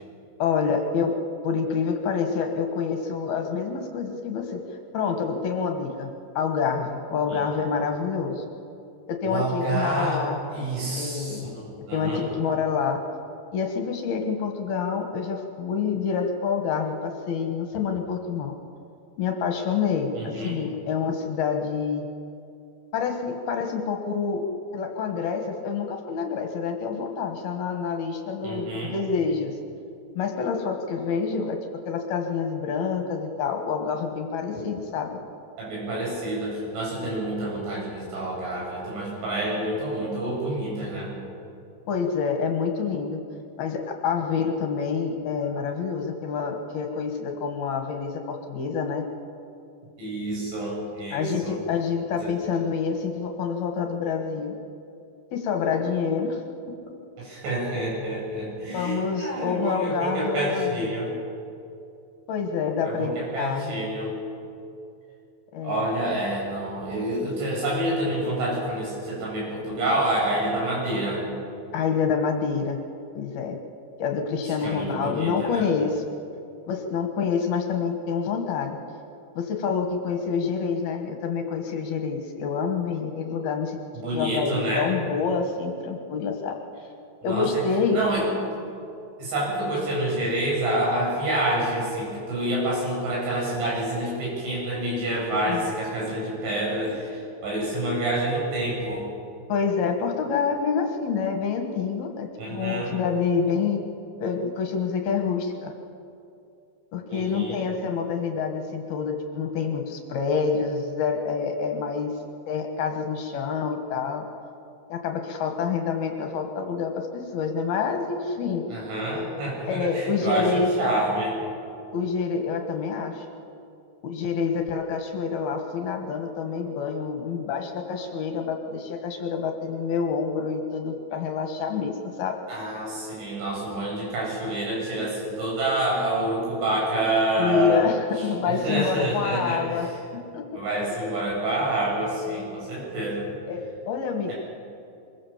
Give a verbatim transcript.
Olha, eu, por incrível que pareça, eu conheço as mesmas coisas que você. Pronto, eu tenho uma dica. Algarve. O Algarve é maravilhoso. Eu tenho O uma tia que mora lá. Algar. é, Isso. eu tenho uma tia que Uhum. mora lá. E assim que eu cheguei aqui em Portugal, eu já fui direto para o Algarve. Passei uma semana em Portimão. Me apaixonei. Assim, Uhum. é uma cidade. Parece, parece um pouco ela- com a Grécia. Eu nunca fui na Grécia, né? Tenho vontade, está na, na lista do- dos Uhum. desejos. Mas pelas fotos que eu vejo, é tipo aquelas casinhas brancas e tal. O Algarve é bem parecido, sabe? É bem parecido. Nossa, eu tenho muita vontade de visitar o Algarve. Tem umas praias muito, muito bonitas, né? Pois é, é muito lindo. Mas A- Aveiro também é maravilhoso, aquela que é conhecida como a Veneza Portuguesa, né? Isso, A gente, isso. a gente tá pensando em, assim, que quando voltar do Brasil, se sobrar dinheiro, vamos ou É no bom, é bom que é Algarve ou em Aveiro. pertinho. Pois é, dá É para ir bom que de é carro. pertinho. É, Olha, é, não. Eu, eu, eu te- sabe, eu tenho vontade de conhecer também Portugal, a, a Ilha da Madeira, a Ilha da Madeira, pois é, que é a do que Cristiano é muito Ronaldo. Não bonita, né? conheço, você não conheço, mas também tenho vontade. Você falou que conheceu o Gerês, né? Eu também conheci o Gerês. Eu amei aquele lugar, me senti uma Bonito, viagem tão né? boa, assim, tranquila, sabe? Eu Nossa, gostei. não, eu, sabe o que eu gostei no Gerês? A, a viagem, assim, que tu ia passando por aquelas cidadezinhas pequenas, medievais, assim, com as casinhas de pedra. Parecia uma viagem no tempo. Pois é, Portugal é meio assim, né? É bem antigo, é tipo uma Uhum, cidade bem, eu costumo dizer que é rústica, porque não tem uhum, essa modernidade assim toda, tipo, não tem muitos prédios, é, é, é mais é, casas no chão e tal. E acaba que falta arrendamento, falta lugar para as pessoas, né? Mas, enfim, aham. é, o Eu acho um Gerês, charme. o Gerês, eu também acho. O Gerês, aquela cachoeira lá, fui nadando, tomei banho embaixo da cachoeira, ba- deixei a cachoeira bater no meu ombro e tudo para relaxar mesmo, sabe? Ah, sim, nosso banho de cachoeira tira assim toda a Tira, urucubaca. vai-se embora com a água. Vai-se embora com a água, sim, com certeza. É, olha, amigo,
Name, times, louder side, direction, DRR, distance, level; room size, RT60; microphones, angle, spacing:
voice 1, 0.4-1.1 1.4-4.6 4.9-8.4 9.1-10.4 11.0-11.5 11.9-13.0 13.5-18.5 19.2-22.1 22.9-24.4 24.7-29.5 30.1-31.6 31.9-35.2 41.9-43.2 43.6-49.0 51.1-54.6 55.3-56.4 58.7-61.0 62.3-63.8 65.5-65.9 71.7-72.8 73.1-73.6 74.0-76.0 76.7-78.8 79.4-83.8 84.1-86.5 87.2-88.0 95.5-95.6 99.5-103.8 104.2-105.7 106.9-112.1 112.5-114.2 114.9-118.7 119.7-120.7 121.9-123.3 124.0-132.3 137.4-139.9 140.3-140.4 140.9-141.0 143.5-144.3, left 6 dB, 65° left, 4 dB, 3.1 m, -27 dB
voice 2, 9.2-10.3 10.5-12.2 20.1-20.5 28.4-28.9 35.6-41.1 50.0-51.6 52.2-52.3 57.2-61.1 62.8-64.1 65.6-71.2 74.6-75.7 84.0-84.9 87.2-87.6 87.9-88.3 89.2-99.1 102.4-102.9 107.1-107.6 118.7-121.4 132.5-137.9 138.5-139.8 140.5-143.3 144.3-144.4, right 1 dB, 80° right, -4 dB, 10.5 m, -28 dB
24.0 x 22.0 x 7.3 m, 2.6 s
omnidirectional pair, 5.3 m